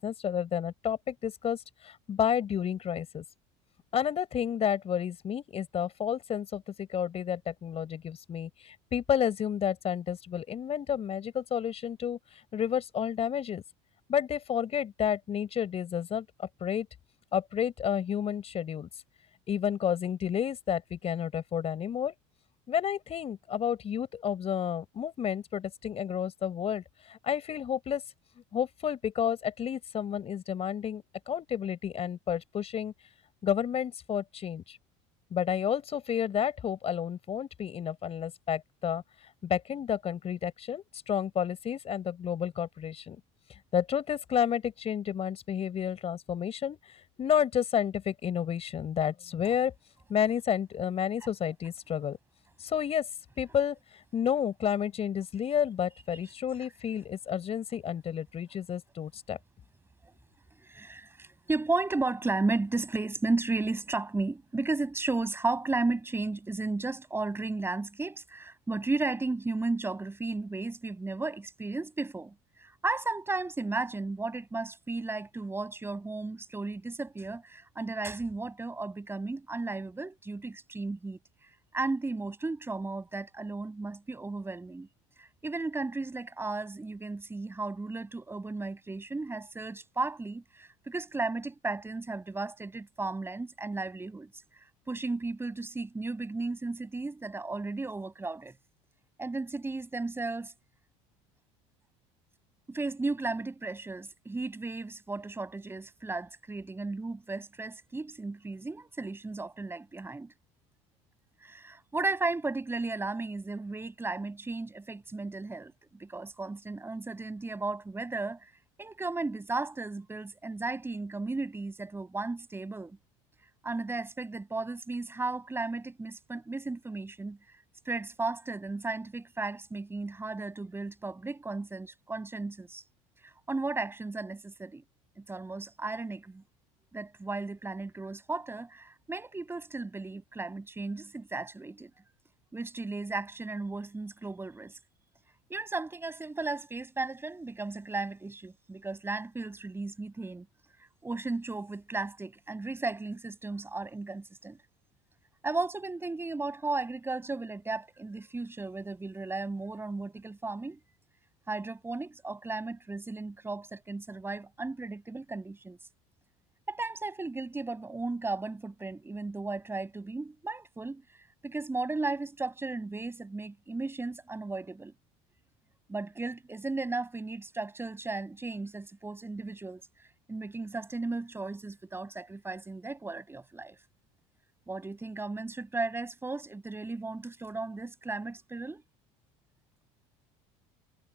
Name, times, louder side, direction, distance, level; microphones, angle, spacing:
voice 1, 0.0-3.2 3.9-13.6 14.1-16.3 16.6-16.9 17.3-18.9 19.5-22.1 22.7-28.0 28.5-32.9 33.4-34.8 35.3-39.0 39.4-43.2 43.7-46.8 47.2-49.7 50.1-52.2 52.6-53.1 53.4-59.4, left 9 dB, 40° left, 6.1 m, -31 dB
voice 2, 60.6-72.3 72.6-81.2 81.7-84.9 85.2-94.3 94.9-98.5 99.2-100.5 102.7-110.3 111.4-118.4 118.8-123.0 123.6-127.4 127.9-132.8 133.5-134.8 135.2-136.4 136.9-141.9 142.5-144.8 145.5-150.5 151.0-154.6 155.4-160.8 161.5-165.8 166.7-171.0 171.4-174.9 175.9-179.8 180.3-183.8 184.7-188.8, right 3 dB, 15° right, 7.2 m, -34 dB
supercardioid pair, 100°, 16 cm